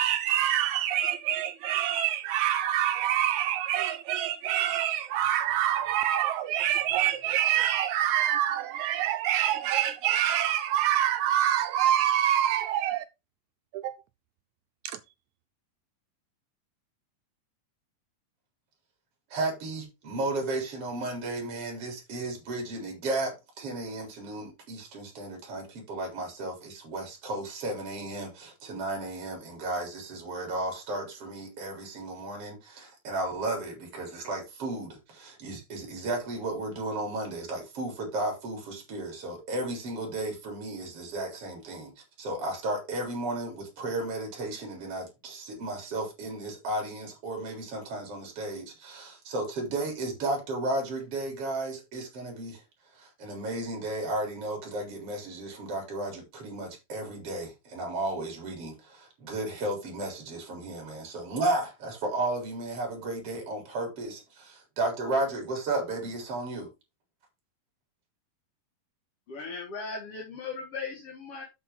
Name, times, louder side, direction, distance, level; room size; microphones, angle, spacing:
voice 1, 0.0-13.0 13.7-13.9 14.8-15.0, right 12 dB, 90° right, 1.6 m, -26 dB
voice 2, 19.3-41.9 42.2-52.6 52.9-66.7, right 2 dB, 45° right, 4.5 m, -34 dB
voice 3, 69.3-71.5, left 4 dB, 50° left, 2.5 m, -37 dB
8.7 x 6.8 x 3.7 m
omnidirectional pair, 3.9 m